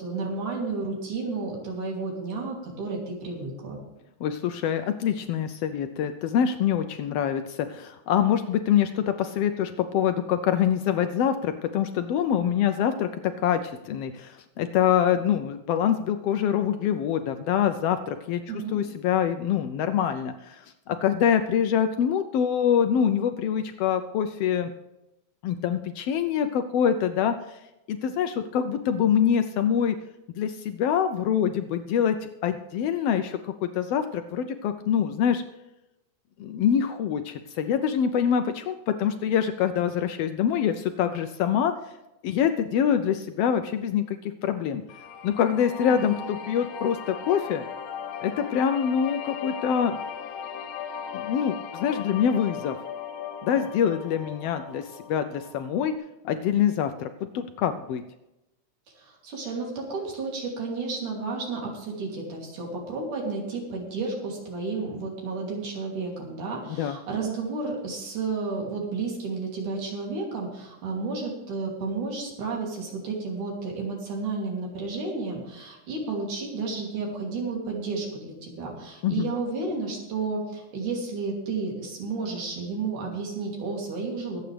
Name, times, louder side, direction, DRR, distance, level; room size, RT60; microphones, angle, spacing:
voice 1, 0.0-3.8 18.5-18.8 45.9-46.1 59.0-84.4, right 4 dB, 85° right, -2 dB, 4.4 m, -32 dB
voice 2, 4.2-24.7 25.4-27.6 27.9-30.0 30.4-32.2 32.4-35.4 36.4-41.8 42.2-44.8 45.2-47.6 48.2-50.0 51.1-52.8 53.4-55.9 56.2-58.0 66.7-67.0 79.0-79.3, left 8 dB, 85° left, 9 dB, 1.3 m, -25 dB
sound 1, 44.9-56.0, left 7 dB, 70° left, 1.6 m, -37 dB
23.5 x 8.0 x 3.3 m, 0.94 s
omnidirectional pair, 3.5 m